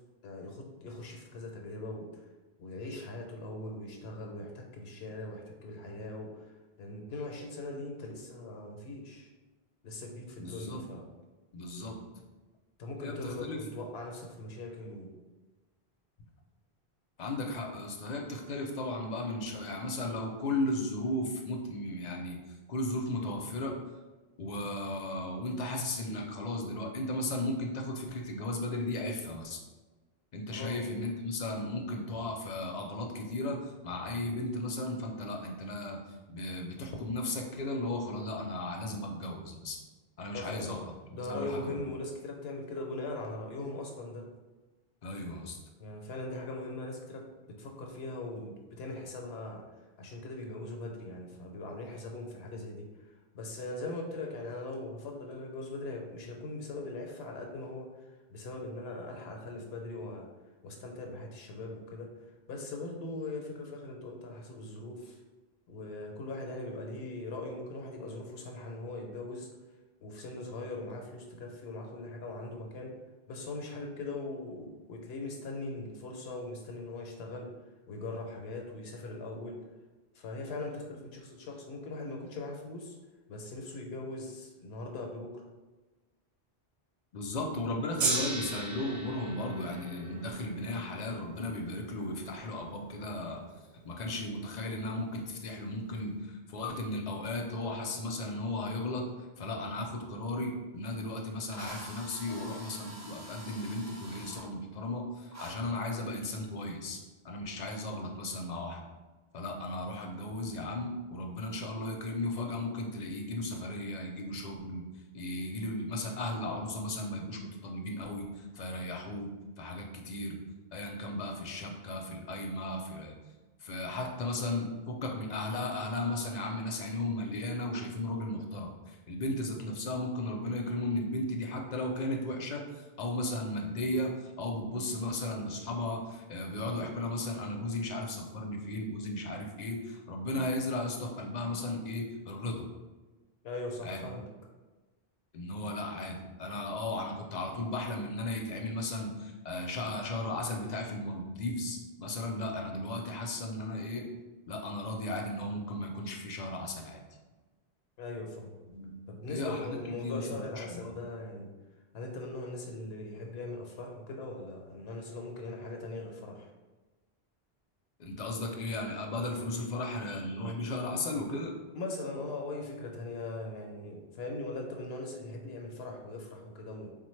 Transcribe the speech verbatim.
آه، ياخد يخش في كذا تجربة و... ويعيش حياته الأول ويشتغل ويحتك بالشارع ويحتك بالحياة و... لأن اتنين وعشرين سنة دي أنت لسه مفيش، لسه جديد في الدنيا، ف بالظبط. بالظبط. أنت هي ممكن تغلط بتختلف. وتوقع نفسك في مشاكل و... عندك حق يا اسطى، هي بتختلف طبعا بقى من ش... يعني مثلا لو كل الظروف مت... يعني كل الظروف متوفرة و... وانت حاسس انك خلاص دلوقتي انت مثلا ممكن تاخد فكرة الجواز بدري دي عفة مثلا. انت شايف اه ان انت مثلا ممكن تقع في اغلاط كتيرة مع اي بنت مثلا، فانت لا انت لا ب... بتحكم نفسك كده اللي هو خلاص لا انا لازم اتجوز مثلا، انا مش عايز اه اغلط ده بسبب رأيي الحاجة ممكن، دي. وناس كتيرة بتعمل كده بناء على رأيهم أصلا ده. ايوه يا اسطى. يعني فعلا دي حاجة مهمة، ناس كتيرة بتفكر فيها وبتعمل حسابها، عشان كده بيتجوزوا بدري يعني، فبيبقى عاملين حسابهم في حاجة زي دي. بس زي ما قلت لك يعني، أنا لو بفضل إن أنا أتجوز بدري مش هيكون بسبب العفة على قد ما هو بسبب إن أنا ألحق أخلف بدري و... واستمتع بحياة الشباب وكده. بس برضه هي الفكرة في الآخر أنت قلت على حسب الظروف، وكل واحد يعني بيبقى ليه رأيه. ممكن واحد يبقى ظروفه سامحة إن هو يتجوز وفي سن صغير ومعاه فلوس تكفي ومعاه كل حاجة وعنده مكان، بس هو مش حابب كده و... وتلاقيه مستني الفرصة ومستني إن هو يشتغل ويجرب حاجات ويسافر الأول. فهي فعلا بتختلف من شخص لشخص. ممكن واحد ما يكونش معاه فلوس بس نفسه يتجوز النهاردة قبل بكرة. بالظبط، وربنا خلي بالك بيسهل له امورهم برضه، يعني من داخل بنايه حلال ربنا بيبارك له ويفتح له ابواب كده ما كانش متخيل انها ممكن تفتح له. ممكن في وقت من الاوقات هو حس مثلا ان هو هيغلط، فلا انا هاخد قراري ان انا دلوقتي مثلا عارف نفسي واروح مثلا اتقدم لبنت كويسه ومحترمه عشان انا عايز ابقى انسان كويس، انا مش عايز اغلط مثلا مع واحد، فلا انا هروح اتجوز يا عم وربنا ان شاء الله يكرمني. وفجاه ممكن تلاقيه يجي له سفريه، يجي له شغل، يجي له مثلا اهل العروسه مثلا ما يبقوش متطلبين قوي فيريحوه في حاجات كتير، ايا كان بقى في الشبكه في القايمه في في حتى مثلا فكك من اهلها، اهلها مثلا يا عم ناس عينيهم مليانه وشايفين راجل محترم، البنت ذات نفسها ممكن ربنا يكرمه ان البنت دي حتى لو كانت وحشه او مثلا ماديه او بتبص مثلا لاصحابها آه، بيقعدوا يحكوا لها مثلا انا جوزي مش عارف سفرني فين، جوزي مش عارف ايه، ربنا هيزرع يا اسطى في قلبها مثلا ايه الرضا. أيوة صح فاهمك. ان هو لا عادي انا اه انا كنت على طول بحلم ان انا يتعمل مثلا آه، شهر شهر العسل بتاعي في المالديفز مثلا، لا انا دلوقتي حاسه ان انا ايه لا انا راضي عادي ان هو ممكن ما يكونش في شهر عسل عادي. أيوة فاهم. طب هي بالنسبة حاجات كتير لموضوع شهر بتمشي العسل مع ده يعني، هل أنت من نوع الناس اللي بيحب يعمل أفراح وكده، ولا من نوع الناس اللي ممكن يعمل حاجة تانية غير الفرح؟ بعض. انت قصدك ايه يعني بدل فلوس الفرح نروح بشهر عسل وكده؟ مثلا اه، أو أي فكرة تانية يعني، فاهمني؟ ولا أنت من نوع الناس اللي يحب يعمل فرح ويفرح وكده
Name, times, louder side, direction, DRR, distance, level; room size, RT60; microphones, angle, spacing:
voice 1, 0.2-2.1 2.6-9.3 9.8-11.1 12.8-15.1 30.5-30.8 40.3-40.8 41.1-44.3 45.8-49.6 50.0-52.9 53.3-57.9 58.3-60.3 60.6-62.1 62.5-65.2 65.7-69.5 70.0-72.9 73.3-77.5 77.9-79.6 80.1-83.0 83.3-85.4 102.3-102.6 103.4-103.5 143.4-144.3 158.0-158.6 159.1-161.5 161.9-166.5 171.7-176.9, left 2 dB, 85° left, 1 dB, 0.9 m, -40 dB
voice 2, 10.4-10.8 11.5-12.2 13.0-13.6 17.2-22.4 22.7-23.7 24.4-29.6 30.3-36.0 36.3-39.8 40.2-41.8 45.0-45.6 87.1-93.4 93.8-99.0 99.4-107.0 107.2-108.8 109.3-114.9 115.1-119.3 119.6-120.4 120.7-123.1 123.6-142.7 143.8-144.0 145.3-154.0 154.5-157.0 158.7-159.0 159.3-160.9 168.0-171.6, left 1 dB, 55° left, 2 dB, 0.5 m, -35 dB
Gong, 88.0-94.4 95.1-95.2, right 3 dB, 60° right, 0.7 m, -38 dB
Drill, 100.9-101.0 101.5-104.4 105.3-105.5, right 1 dB, 25° right, 0.4 m, -46 dB
3.6 x 2.2 x 3.1 m, 1.2 s
omnidirectional pair, 1.0 m